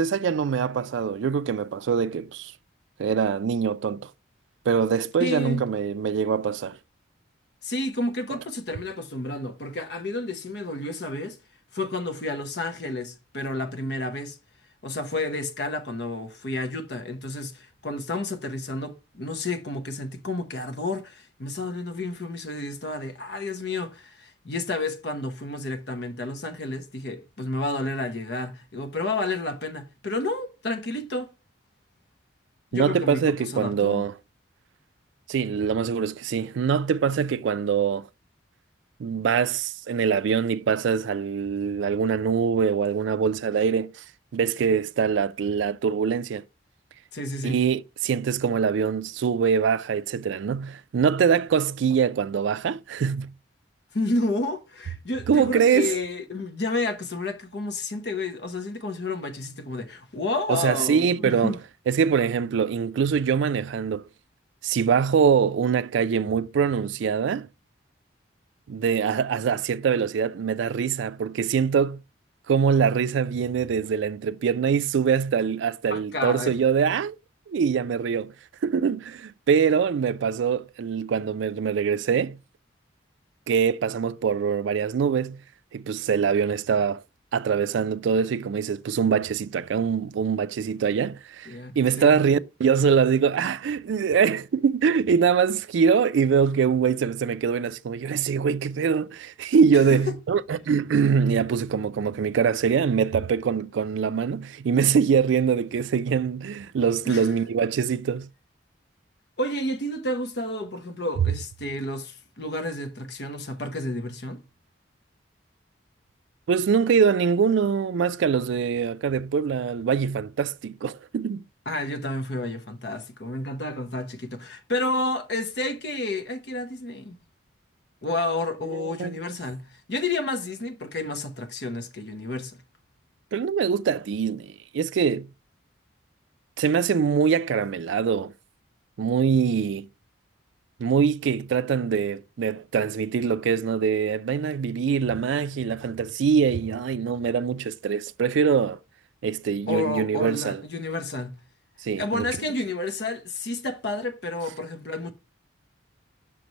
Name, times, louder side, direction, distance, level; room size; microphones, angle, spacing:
voice 1, 0.0-2.5 3.0-4.1 4.7-6.8 32.7-34.1 35.3-38.1 39.0-43.9 44.3-46.4 47.4-53.3 55.3-55.9 60.5-61.6 61.9-64.0 64.6-67.5 68.7-72.0 72.5-77.2 77.5-78.3 78.6-82.4 83.5-85.4 85.7-87.0 87.3-108.3 116.5-121.4 128.7-129.2 133.3-135.3 136.6-138.3 139.0-139.9 140.8-148.8 149.2-150.6 151.8-152.2, right 6 dB, 75° right, 0.3 m, -23 dB
voice 2, 5.2-5.6 7.6-11.4 11.7-14.4 14.8-31.3 32.7-34.1 47.1-47.7 53.9-61.6 75.9-76.5 91.5-92.2 99.7-100.0 107.0-107.3 109.4-114.4 121.7-127.2 128.0-132.6 149.7-151.4 152.0-155.1, left 2 dB, 60° left, 0.9 m, -30 dB
5.9 x 3.1 x 5.2 m
head